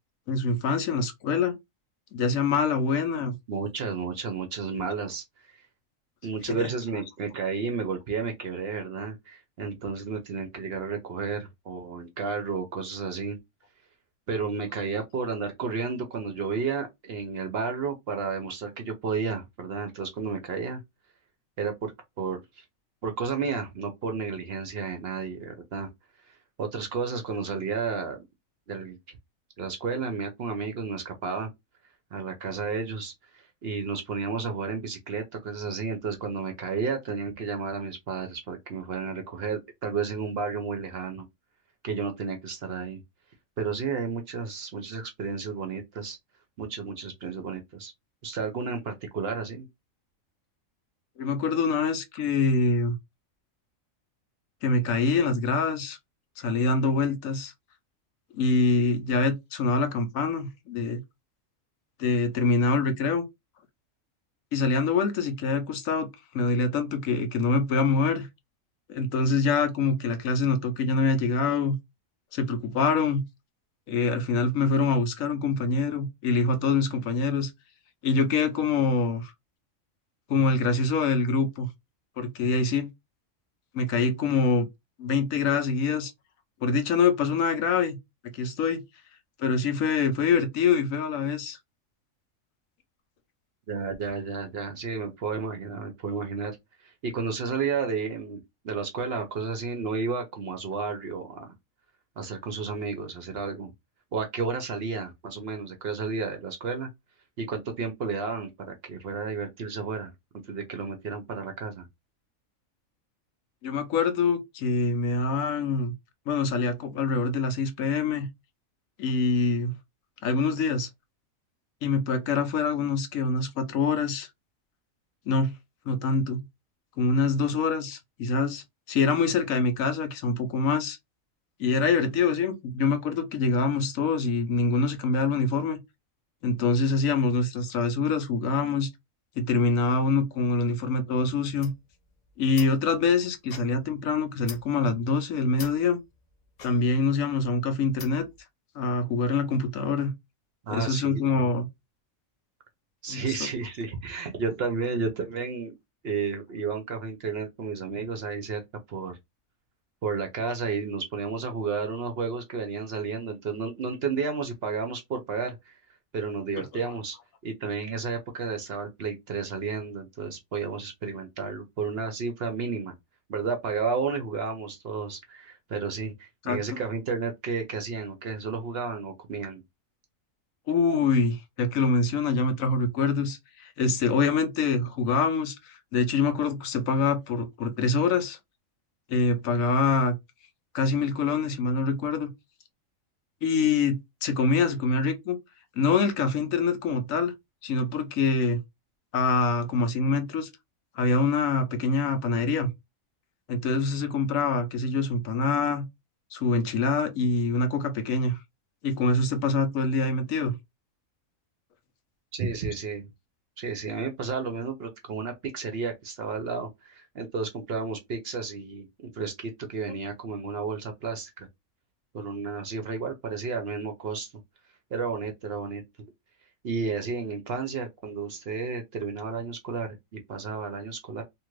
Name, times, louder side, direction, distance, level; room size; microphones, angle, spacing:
voice 1, 0.3-1.5 2.1-3.3 6.5-6.7 51.2-53.0 54.6-56.0 56.4-57.5 58.3-61.0 62.0-63.2 64.5-66.1 66.3-68.3 68.9-71.8 72.3-73.2 73.9-77.5 78.0-79.3 80.3-81.7 82.2-82.9 83.7-84.7 85.0-86.1 86.6-88.0 88.3-88.8 89.4-91.6 113.6-115.9 116.3-118.3 119.0-119.8 120.2-120.9 121.8-124.3 125.3-125.5 125.9-126.4 127.0-131.0 131.6-135.8 136.4-138.9 139.4-141.7 142.4-146.0 146.6-148.3 148.8-150.1 150.7-151.7 153.1-153.3 166.6-166.7 176.5-176.6 180.7-188.4 189.1-190.2 190.7-192.3 193.4-195.4 195.8-197.3 197.6-198.6 199.1-200.5 201.0-202.7 203.5-205.9 206.3-208.4 208.8-210.6, left 4 dB, 80° left, 1.1 m, -25 dB
voice 2, 3.5-5.6 6.2-13.4 14.3-20.8 21.6-22.6 23.0-25.9 26.6-28.2 28.7-29.0 29.6-31.5 32.1-41.2 41.8-43.0 43.6-46.2 46.6-47.9 48.2-49.7 93.7-96.6 96.8-101.5 102.2-103.7 104.1-106.9 107.4-110.1 110.5-111.9 150.6-151.5 153.0-155.7 156.0-158.6 158.9-159.2 160.0-165.7 166.1-167.2 167.4-172.9 173.3-179.6 212.3-213.1 213.6-221.5 222.1-224.3 224.9-225.8 226.6-231.2, right 5 dB, 60° right, 0.7 m, -32 dB
sound 1, 141.4-148.4, left 6 dB, 55° left, 0.4 m, -47 dB
2.8 x 2.4 x 3.0 m
omnidirectional pair, 1.4 m